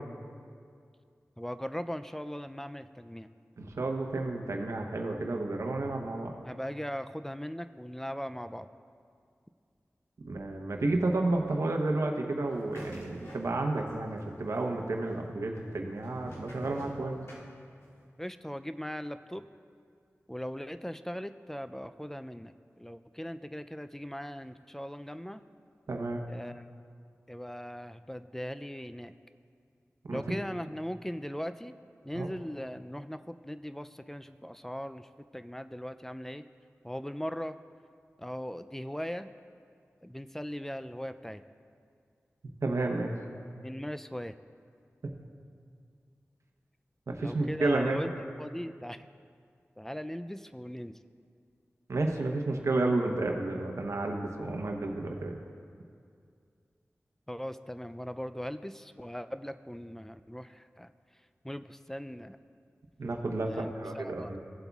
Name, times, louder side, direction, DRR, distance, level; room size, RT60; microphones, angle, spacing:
voice 1, 1.4-3.3 6.4-8.7 18.2-19.5 20.3-25.4 26.3-26.7 27.3-29.1 30.1-31.7 32.0-36.4 36.8-37.6 38.2-39.3 40.0-41.4 43.6-44.4 47.2-49.0 49.8-51.0 57.3-60.9 61.4-62.4 63.4-64.4, equal, 5° left, 11 dB, 0.3 m, -39 dB
voice 2, 3.6-6.3 10.2-17.2 25.9-26.2 30.1-30.2 32.1-32.3 42.6-43.1 47.1-48.0 51.9-55.4 63.0-63.5 63.8-64.4, right 2 dB, 80° right, 2 dB, 0.9 m, -31 dB
sound 1, 12.5-13.9 14.2-14.9 15.5-18.0, equal, 70° left, 2.5 m, -49 dB
16.0 x 7.9 x 2.3 m, 2.3 s
cardioid pair, 45°, 5 cm